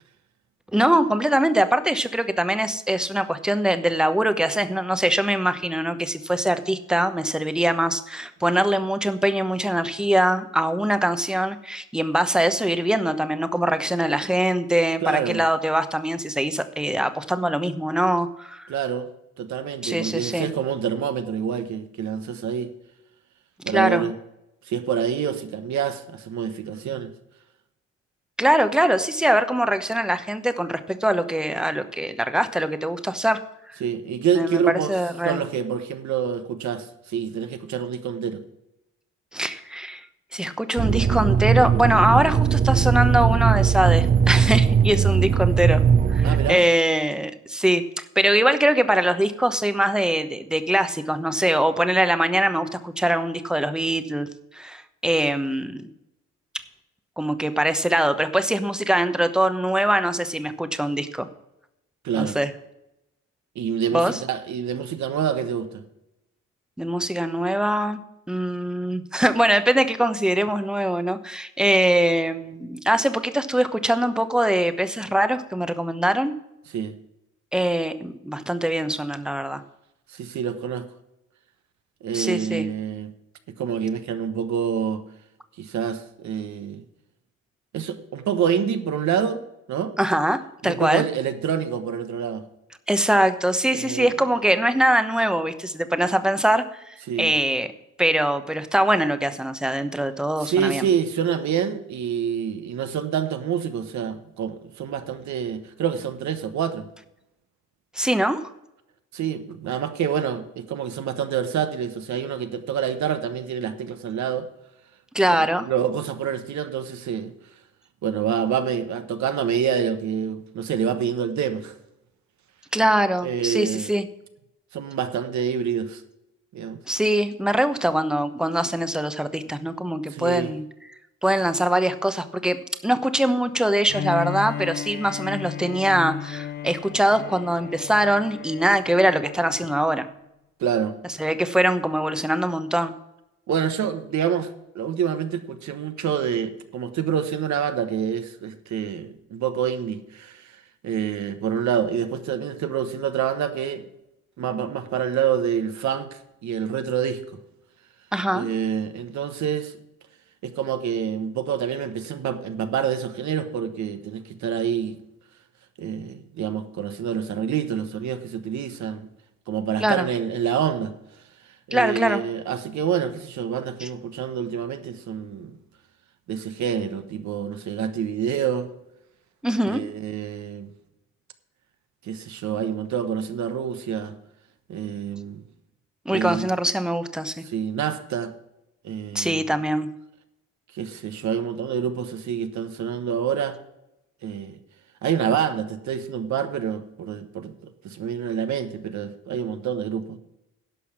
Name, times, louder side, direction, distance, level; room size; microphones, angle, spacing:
voice 1, 0.7-18.6 19.8-20.5 23.6-24.1 28.4-33.4 34.4-34.6 34.9-35.4 39.3-40.0 40.3-45.8 46.1-47.8 48.2-54.3 54.5-55.9 57.2-61.3 62.1-62.5 63.9-64.2 66.8-68.0 68.3-76.3 77.5-79.6 82.1-82.7 90.0-91.0 92.9-97.7 98.0-100.9 107.9-108.4 115.1-115.7 122.7-124.0 126.9-130.6 131.2-132.6 132.8-140.1 141.2-143.0 158.1-158.5 169.8-170.1 171.7-172.2 173.8-173.9 179.4-179.8 186.1-187.4 189.1-189.9, right 1 dB, ahead, 0.9 m, -22 dB
voice 2, 15.0-15.4 18.7-19.1 19.4-22.7 23.6-24.2 24.7-27.1 33.8-34.9 35.2-38.4 46.2-46.6 62.0-62.4 63.5-65.8 76.7-77.0 80.1-80.9 82.0-83.1 83.5-85.0 85.6-86.8 87.7-89.4 89.7-89.9 90.6-92.5 93.7-94.1 97.1-97.3 100.4-106.9 109.1-114.5 115.3-115.4 115.6-117.3 118.0-121.8 123.2-123.9 124.7-126.0 126.5-126.8 130.1-130.5 140.6-141.3 143.5-144.5 144.7-150.5 150.8-153.9 154.4-157.4 158.3-159.7 160.4-165.0 165.8-169.1 169.5-170.9 171.7-175.6 176.3-178.7 179.7-180.7 182.0-184.2 184.7-185.4 186.1-186.5 187.4-188.3 188.8-189.4 190.7-193.6 194.2-194.6 195.0-197.5 197.8-200.2, right 8 dB, 65° right, 1.2 m, -27 dB
sound 1, 40.8-46.5, right 7 dB, 30° right, 0.5 m, -19 dB
Bowed string instrument, 133.9-139.9, left 10 dB, 35° left, 0.5 m, -34 dB
11.5 x 5.7 x 7.2 m
cardioid pair, 90°, 30 cm